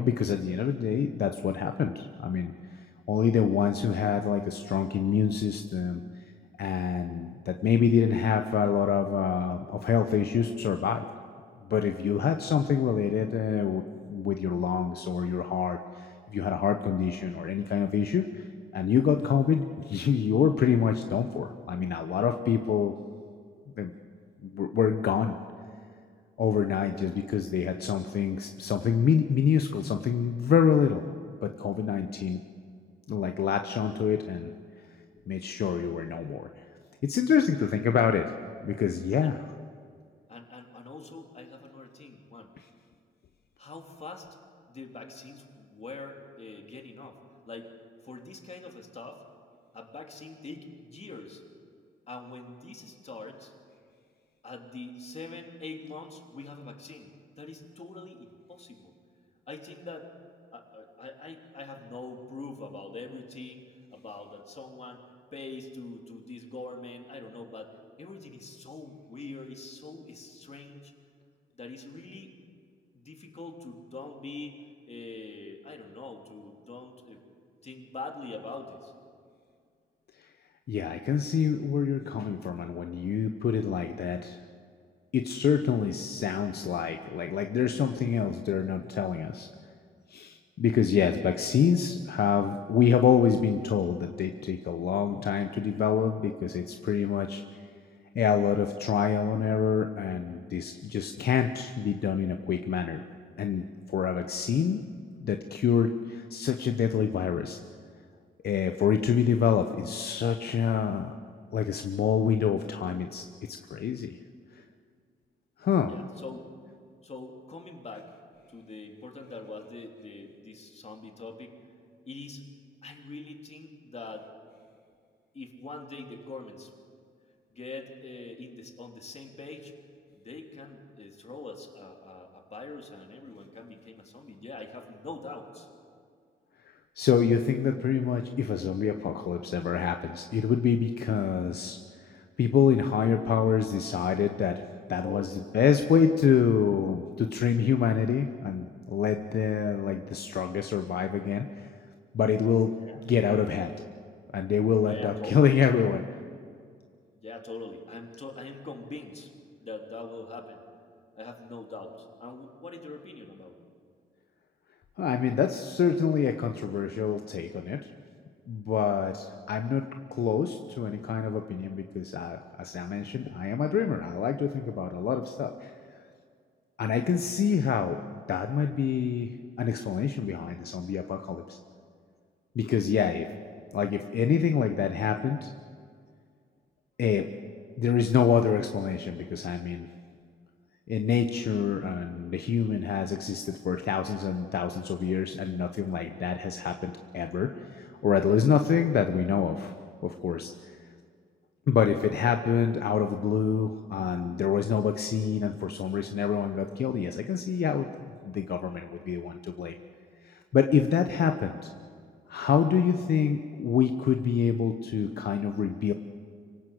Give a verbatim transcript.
because at the end of the day, that's what happened. I mean, only the ones who had like a strong immune system and that maybe didn't have a lot of uh, of health issues survived. But if you had something related uh, w- with your lungs or your heart, if you had a heart condition or any kind of issue, and you got COVID, you're pretty much done for. I mean, a lot of people uh, were were gone overnight just because they had something something min- minuscule, something very little. But COVID nineteen like latched onto it and made sure you were no more. It's interesting to think about it because yeah, And, and, and also, I have another thing. One, how fast the vaccines were uh, getting off. Like for this kind of stuff, a vaccine take years, and when this starts, at the seven eight months we have a vaccine. That is totally impossible. I think that I, I, I I have no proof about everything, about that someone pays to to this government, I don't know, but everything is so weird, it's so strange, that it's really difficult to don't be uh, I don't know, to don't uh, think badly about this. yeah, I can see where you're coming from, and when you put it like that, it certainly sounds like like like there's something else they're not telling us. Because yes, vaccines have we have always been told that they take a long time to develop because it's pretty much a lot of trial and error and this just can't be done in a quick manner. And for a vaccine that cured such a deadly virus, uh, for it to be developed in such a like a small window of time, it's it's crazy. Huh. Yeah. So so coming back to the important that was the, the this zombie topic, it is, I really think that if one day the governments get uh, in this on the same page, they can uh, throw us a, a, a virus and everyone can become a zombie. Yeah, I have no doubts. So you think that pretty much if a zombie apocalypse ever happens, it would be because people in higher powers decided that that was the best way to to trim humanity and let the like the strongest survive again, but it will get out of hand and they will end Yeah, up killing totally. everyone. Yeah, totally. I'm to- I am convinced that that will happen. I have no doubts. And what is your opinion about it? I mean, that's certainly a controversial take on it, but I'm not close to any kind of opinion because, uh, as I mentioned, I am a dreamer. I like to think about a lot of stuff. And I can see how that might be an explanation behind the zombie apocalypse. Because, yeah, if, like if anything like that happened, eh, there is no other explanation because, I mean, in nature and the human has existed for thousands and thousands of years and nothing like that has happened ever, or at least nothing that we know of, of course. But if it happened out of the blue and there was no vaccine and for some reason everyone got killed, yes, I can see how the government would be the one to blame. But if that happened, how do you think we could be able to kind of rebuild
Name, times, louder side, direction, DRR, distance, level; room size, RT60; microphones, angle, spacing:
voice 1, 0.0-6.0 6.6-11.0 11.7-13.8 14.1-22.9 23.8-23.9 24.4-25.4 26.4-31.0 31.4-32.4 33.1-34.5 35.3-36.6 37.0-38.4 38.6-39.4 80.2-80.3 80.7-84.4 85.1-89.5 90.1-97.4 98.1-103.0 103.4-104.8 105.2-107.6 108.4-111.2 111.5-114.2 114.6-114.7 115.6-115.9 137.0-141.8 142.0-144.6 144.9-151.7 152.1-152.7 153.1-153.7 154.3-156.2 165.0-167.8 168.5-169.8 170.1-175.7 176.8-178.0 178.3-181.6 182.5-183.3 183.7-185.5 187.0-187.3 187.8-189.9 190.9-199.7 200.0-200.8 201.7-207.9 208.2-209.7 210.2-211.7 212.3-215.9, left 8 dB, 65° left, 7 dB, 0.9 m, -27 dB
voice 2, 40.3-42.5 43.6-44.3 44.7-47.2 47.5-47.7 48.0-49.2 49.7-51.4 52.1-53.5 54.4-58.9 59.5-60.1 60.5-65.0 65.3-67.7 68.0-70.9 71.5-72.3 72.9-77.2 77.6-78.9 115.9-116.4 117.0-118.1 118.5-121.5 122.1-122.5 122.8-124.3 125.3-126.7 127.5-129.7 130.1-135.7 145.0-145.4 152.7-153.0 154.8-155.6 157.1-159.3 159.6-160.6 161.1-163.6, left 3 dB, 40° left, 3 dB, 3.3 m, -43 dB
25.5 x 18.0 x 7.8 m, 2.1 s
cardioid pair, 85°, 18 cm